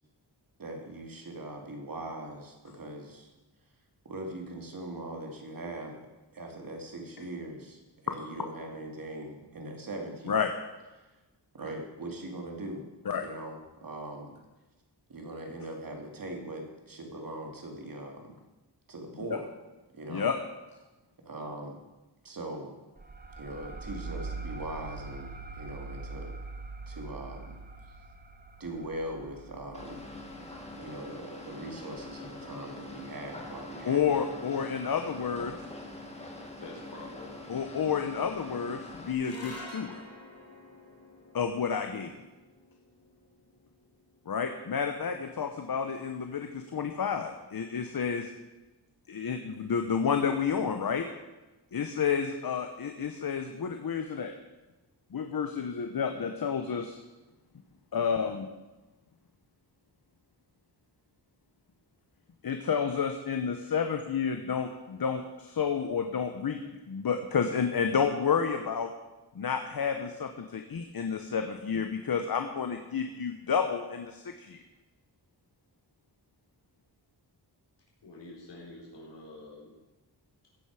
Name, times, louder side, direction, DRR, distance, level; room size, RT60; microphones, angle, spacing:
voice 1, 0.6-3.3 4.0-6.1 6.3-10.4 11.0-11.1 11.5-12.9 13.2-14.4 15.1-18.4 18.9-19.5 19.9-20.3 21.2-21.8 22.2-22.8 23.4-26.4 26.9-27.6 28.6-30.1 30.8-34.1, right 1 dB, 50° right, 2 dB, 2.6 m, -41 dB
sound 1, 23.0-32.2, right 3 dB, 20° right, 1.1 m, -43 dB
sound 2, 29.7-39.1, left 2 dB, 15° left, 2.2 m, -44 dB
voice 2, 33.9-35.6 37.5-40.0 41.3-42.1 44.3-48.3 49.1-51.1 51.7-54.4 55.1-57.0 57.9-58.5 62.4-66.6 66.9-68.9 69.3-74.6, left 6 dB, 55° left, 6 dB, 1.0 m, -30 dB
voice 3, 36.6-37.6 78.0-79.8, left 2 dB, 75° left, -3 dB, 4.6 m, -47 dB
sound 3, 39.1-45.6, left 1 dB, 35° left, 3.2 m, -49 dB
15.5 x 10.5 x 4.9 m, 1.1 s
wide cardioid pair, 100°, 42 cm